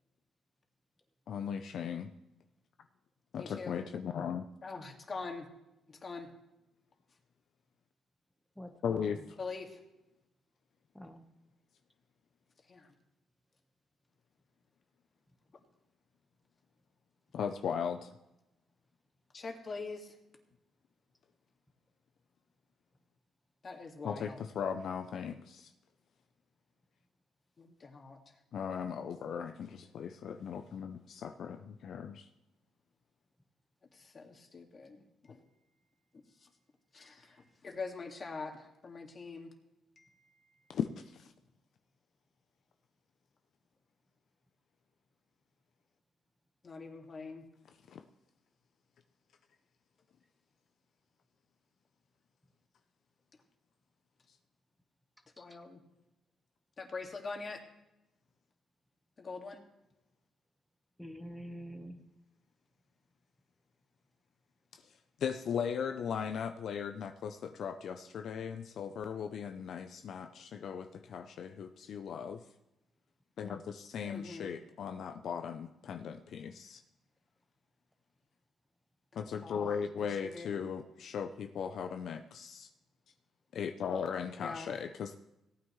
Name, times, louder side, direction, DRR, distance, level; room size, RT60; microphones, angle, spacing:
voice 1, 1.3-2.1 3.3-4.5 8.8-9.4 17.3-18.1 24.0-25.7 28.5-32.3 40.7-41.3 47.9-48.0 64.7-72.4 73.4-76.8 79.1-82.7 83.5-85.2, left 7 dB, 65° left, 7 dB, 0.6 m, -38 dB
voice 2, 3.4-3.8 4.6-5.5 6.0-6.3 9.4-9.7 12.7-12.9 19.3-20.1 23.6-24.4 27.6-28.2 33.9-35.4 36.9-39.5 40.0-40.8 46.6-47.4 55.4-55.8 56.8-57.6 59.2-59.6 74.0-74.5 79.2-79.7 80.0-80.6 84.4-84.7, left 4 dB, 40° left, 2 dB, 2.1 m, -44 dB
voice 3, 8.6-9.2 10.9-11.2 55.4-55.5 61.0-62.0, equal, 5° left, 5 dB, 1.2 m, -46 dB
17.5 x 9.2 x 3.2 m, 0.92 s
cardioid pair, 90°, 0 cm